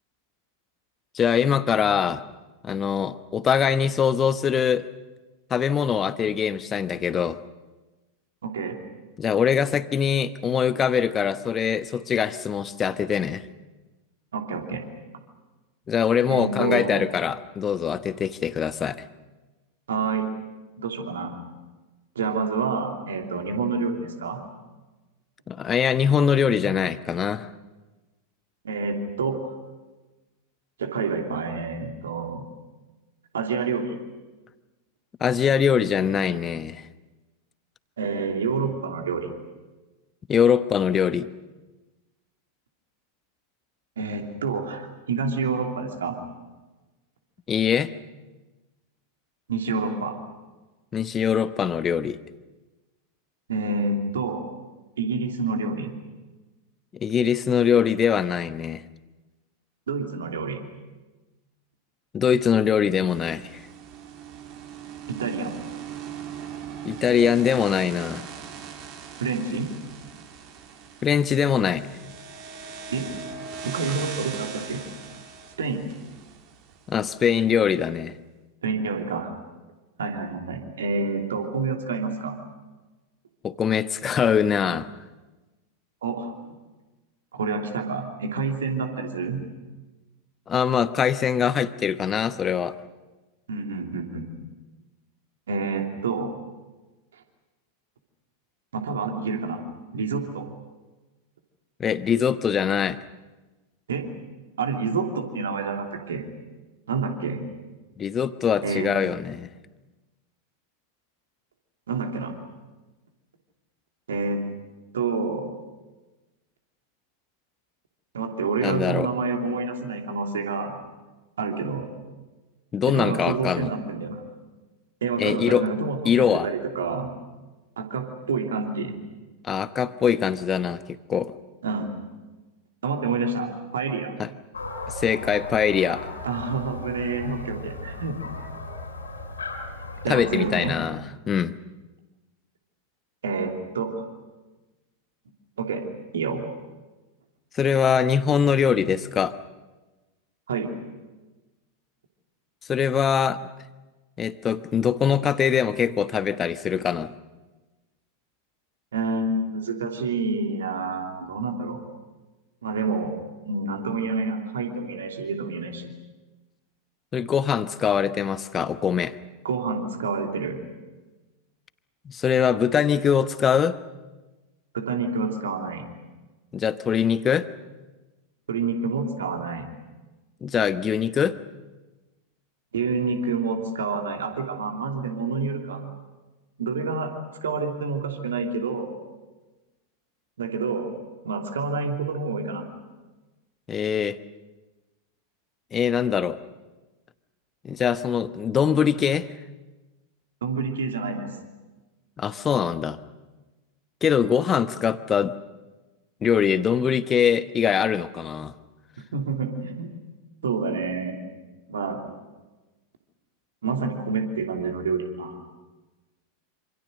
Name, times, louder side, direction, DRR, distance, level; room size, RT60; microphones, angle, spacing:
voice 1, 1.1-2.2 2.6-4.9 5.5-7.4 9.2-13.5 15.9-19.0 25.5-27.5 35.2-36.8 40.3-41.3 47.5-47.9 50.9-52.2 57.0-58.8 62.1-63.6 66.8-68.3 71.0-71.9 76.9-78.1 83.4-84.9 90.5-92.7 101.8-103.0 108.0-109.5 118.6-119.1 122.7-123.7 125.2-125.7 126.0-126.5 129.4-131.3 134.2-134.3 134.9-136.0 140.1-141.5 147.5-149.3 152.7-153.4 154.2-157.1 167.1-169.1 172.1-173.8 176.5-177.5 180.4-181.4 193.7-194.2 195.7-196.4 197.6-199.3 202.2-203.0 204.0-205.3 206.2-208.5, left 7 dB, 25° left, 13 dB, 1.0 m, -23 dB
voice 2, 8.4-8.8 14.3-14.8 16.3-17.0 19.9-20.3 20.8-21.3 22.1-24.4 28.6-29.5 30.8-32.4 33.3-34.0 38.0-39.3 44.0-46.2 49.5-50.2 53.5-54.4 55.0-55.9 59.9-60.6 65.1-65.6 69.2-69.7 72.9-73.1 73.6-74.8 75.6-75.9 78.6-79.4 80.0-82.4 86.0-86.3 87.3-89.4 93.5-94.4 95.5-96.3 98.7-99.6 99.9-100.4 103.9-104.1 104.6-106.3 106.9-107.4 108.6-108.9 111.9-112.3 114.1-114.4 114.9-115.5 118.1-120.8 121.4-121.9 122.9-124.2 125.0-127.1 127.8-129.0 131.6-131.9 132.8-134.1 136.2-138.2 140.0-140.8 143.2-144.0 145.6-145.8 146.1-146.4 150.5-150.7 158.9-161.8 162.6-163.1 163.4-165.9 169.4-170.6 174.7-175.8 178.5-179.7 182.7-185.9 186.6-187.1 187.4-189.0 190.4-191.0 191.2-192.7 200.4-201.3 209.1-209.9 210.4-211.2 211.7-212.0 213.6-215.4, right 4 dB, 65° right, 4 dB, 3.0 m, -28 dB
sound 1, 63.1-77.3, right 6 dB, 45° right, 3.0 m, -40 dB
sound 2, 134.5-140.7, left 2 dB, 75° left, 4.7 m, -36 dB
27.0 x 27.0 x 6.6 m, 1.2 s
figure-of-eight pair, 90°, 0 cm